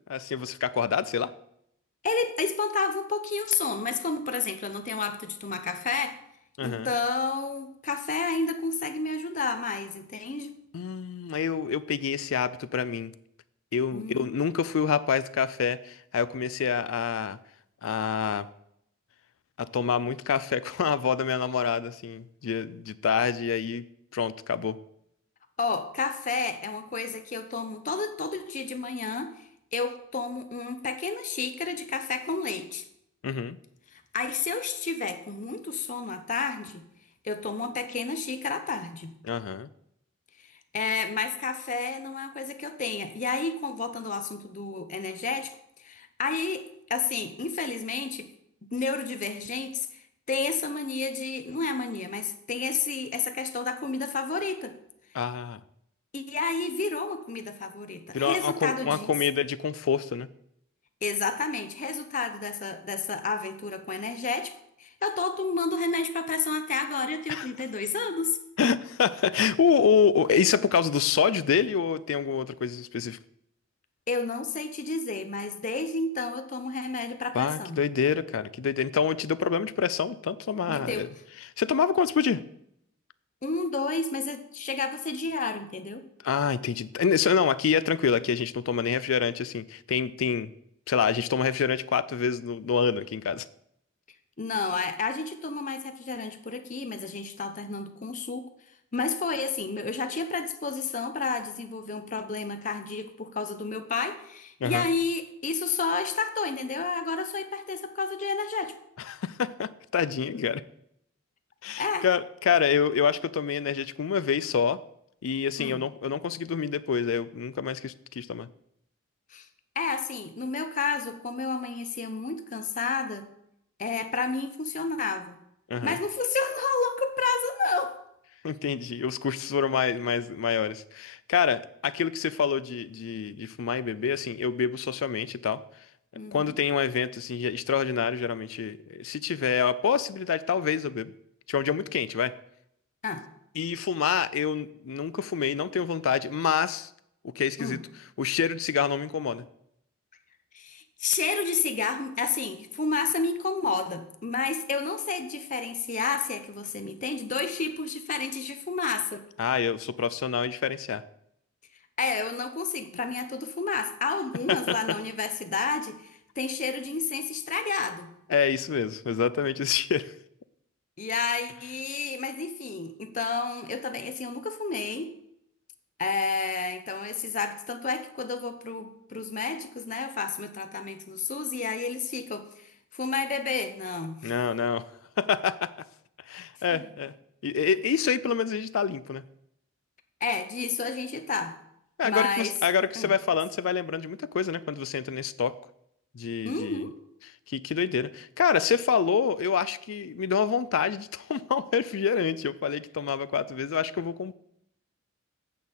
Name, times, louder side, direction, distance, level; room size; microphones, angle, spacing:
voice 1, 0.1-1.3 6.6-6.9 10.7-13.1 13.7-17.4 17.8-18.5 19.6-23.8 24.1-24.8 33.2-33.6 39.2-39.7 55.1-55.6 58.1-60.3 67.3-67.5 68.6-73.2 77.3-81.1 81.6-82.4 86.2-90.5 90.9-93.5 104.6-104.8 109.1-110.6 111.6-114.8 115.2-118.5 125.7-126.0 128.4-135.6 136.3-141.1 141.5-142.3 143.6-146.9 147.4-147.8 148.2-149.5 159.4-161.0 164.5-164.7 168.3-170.1 184.2-184.9 185.2-185.7 186.3-187.1 187.4-189.2 192.0-195.5 196.1-196.8 197.5-204.3, left 7 dB, 90° left, 0.4 m, -26 dB
voice 2, 2.0-6.2 6.6-10.5 13.9-14.3 25.6-29.4 29.7-32.8 33.9-36.8 37.2-39.2 40.7-45.5 45.8-48.3 48.6-49.9 50.3-54.8 56.1-59.1 61.0-68.4 74.1-77.8 80.7-81.0 83.4-86.1 94.4-98.5 98.9-108.7 111.8-112.1 115.6-115.8 119.3-119.5 119.8-123.3 123.8-125.4 125.8-128.0 136.1-136.5 143.0-143.3 147.6-147.8 150.5-159.2 162.0-168.1 171.0-175.1 176.0-184.3 186.7-186.8 190.2-191.6 192.0-192.5 193.0-193.1 196.4-197.0, left 4 dB, 40° left, 0.6 m, -30 dB
8.4 x 4.0 x 7.0 m
head